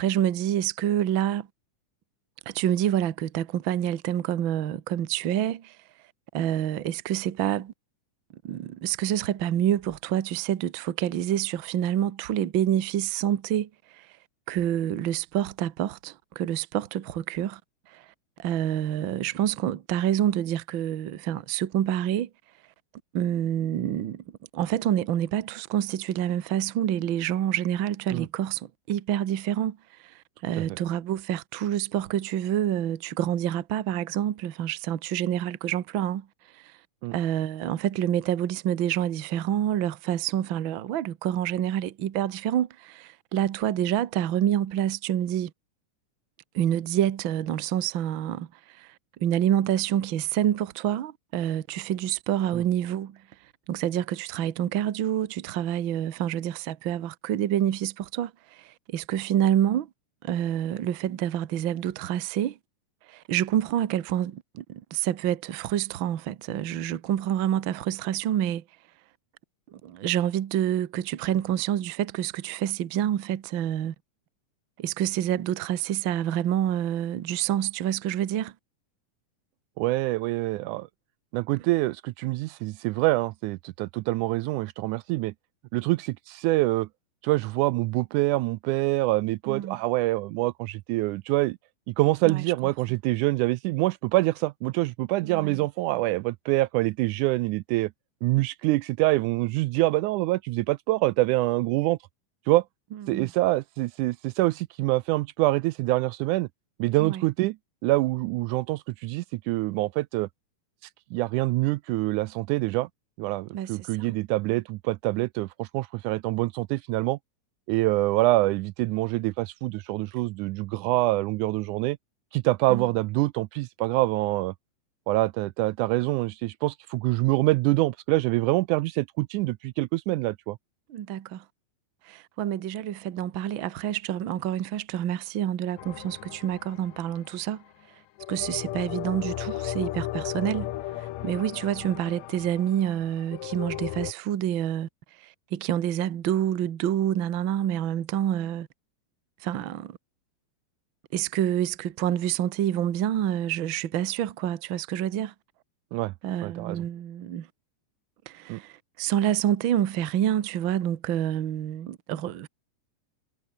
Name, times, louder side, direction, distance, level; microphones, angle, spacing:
voice 1, 0.0-1.5 2.5-5.8 6.3-7.7 8.4-13.7 14.0-14.1 14.5-17.6 17.9-18.0 18.4-22.3 23.1-24.2 24.5-29.8 30.0-30.1 30.4-36.3 37.1-45.5 46.5-48.5 48.8-48.9 49.2-53.2 53.7-59.9 60.2-62.6 63.1-68.6 69.7-73.9 74.8-78.5 89.5-89.8 92.2-92.4 95.2-95.6 103.1-103.3 107.0-107.2 113.5-114.1 122.7-122.8 130.9-131.4 132.1-137.6 138.3-140.7 141.0-144.9 145.5-148.7 149.4-150.0 151.1-155.3 156.2-157.5 158.3-162.5, right 11 dB, 60° right, 1.4 m, -27 dB
voice 2, 79.8-80.9 81.3-85.3 85.7-86.9 87.2-91.6 91.9-97.9 98.2-102.0 102.5-102.6 103.1-106.5 106.8-107.6 107.8-110.3 111.1-112.9 113.2-117.2 117.7-122.0 122.3-124.5 125.1-130.6 155.9-156.1 156.4-156.8 158.5-158.6, right 19 dB, 80° right, 1.9 m, -25 dB
sound 1, 135.8-137.5 138.2-144.1, left 16 dB, 70° left, 1.9 m, -35 dB
omnidirectional pair, 3.7 m